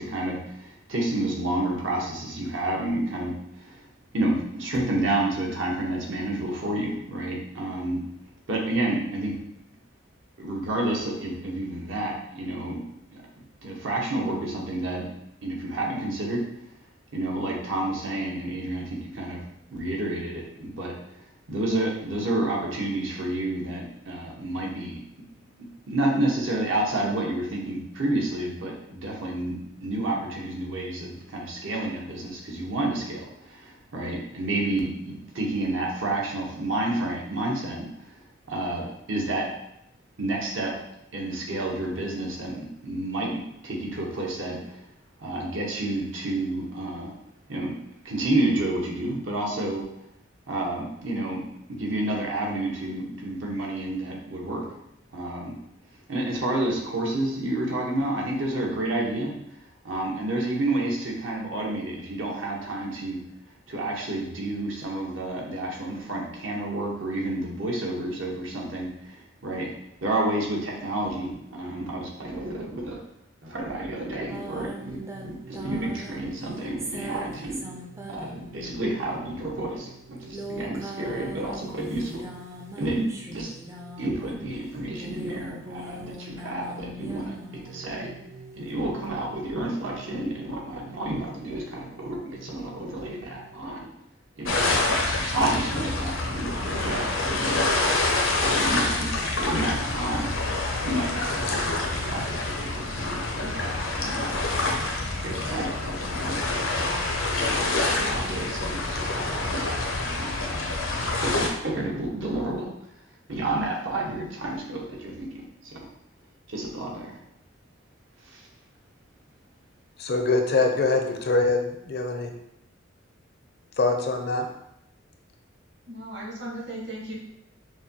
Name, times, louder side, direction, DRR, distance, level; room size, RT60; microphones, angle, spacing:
voice 1, 0.0-3.9 4.1-8.0 8.5-9.4 10.4-12.9 13.1-13.2 13.6-15.1 15.4-16.5 17.1-19.4 19.7-21.0 21.5-25.0 25.6-38.2 38.5-39.5 40.2-40.7 41.1-44.8 45.2-47.1 47.5-49.9 50.5-54.7 55.1-55.6 56.1-63.2 63.7-69.7 70.0-73.0 73.4-77.6 78.1-82.3 82.7-83.5 84.0-88.1 88.5-93.9 94.4-97.7 98.4-100.3 100.8-104.8 105.2-106.4 106.8-107.0 107.4-110.6 110.9-112.7 113.3-115.9 116.5-117.1 118.2-118.5, right 1 dB, 75° right, -1 dB, 0.9 m, -30 dB
sound 1, 74.3-93.6, right 1 dB, 15° right, 0.4 m, -41 dB
sound 2, 94.5-111.5, left 2 dB, 85° left, 0.7 m, -27 dB
voice 2, 120.0-122.3 123.8-124.5, left 3 dB, 50° left, 4 dB, 0.4 m, -23 dB
voice 3, 125.9-127.1, right 1 dB, 55° right, -4 dB, 1.2 m, -36 dB
6.1 x 2.2 x 2.7 m, 0.80 s
head